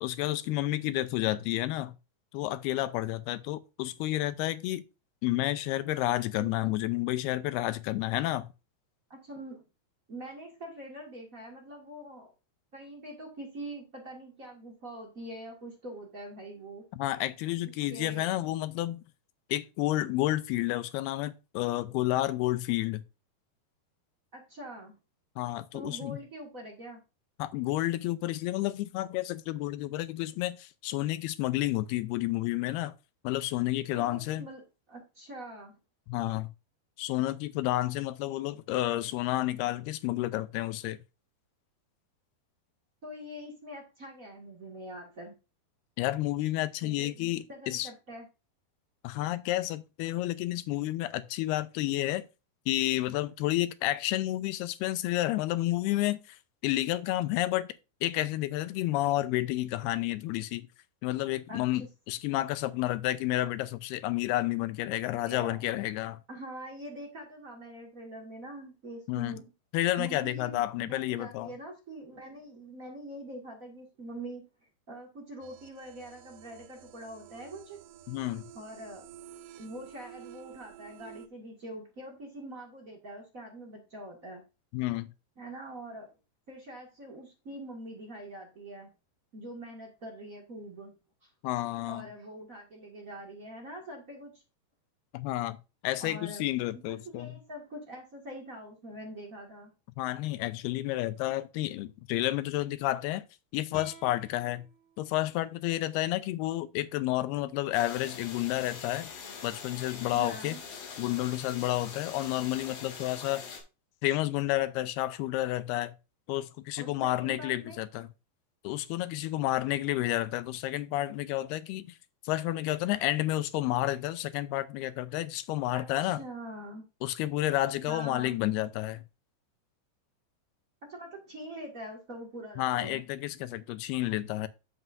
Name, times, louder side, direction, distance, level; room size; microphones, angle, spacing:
voice 1, 0.0-1.9 2.3-4.8 5.2-8.5 17.0-19.0 19.5-23.0 25.4-26.2 27.4-32.9 33.2-34.5 36.1-36.5 37.0-41.0 46.0-47.9 49.0-52.2 52.7-57.7 58.0-60.7 61.0-66.2 69.1-69.4 69.7-71.5 78.1-78.4 84.7-85.1 91.4-92.1 95.1-95.6 95.8-97.3 100.0-103.2 103.5-104.6 105.0-109.1 109.4-110.5 111.0-113.5 114.0-115.9 116.3-118.1 118.6-122.0 122.2-126.2 127.0-129.0 132.6-134.5, left 16 dB, 85° left, 2.6 m, -30 dB
voice 2, 9.1-9.6 10.1-12.3 12.7-16.9 17.9-18.3 24.3-24.9 25.7-27.0 33.9-35.8 43.0-45.3 46.8-48.3 61.5-61.9 65.2-65.6 66.3-69.4 70.0-74.4 74.9-77.8 78.5-79.0 79.6-84.4 85.4-86.1 86.5-88.9 89.3-90.9 91.2-91.3 91.8-94.4 96.0-96.5 96.7-99.7 110.1-110.6 116.8-117.8 125.7-126.8 127.9-128.3 130.9-133.0, right 1 dB, 40° right, 1.1 m, -44 dB
sound 1, 75.4-81.3, right 11 dB, 80° right, 2.3 m, -51 dB
sound 2, 103.7-106.9, left 1 dB, 40° left, 1.4 m, -53 dB
sound 3, 107.7-113.6, left 6 dB, 65° left, 3.8 m, -43 dB
9.4 x 7.9 x 2.5 m
omnidirectional pair, 4.7 m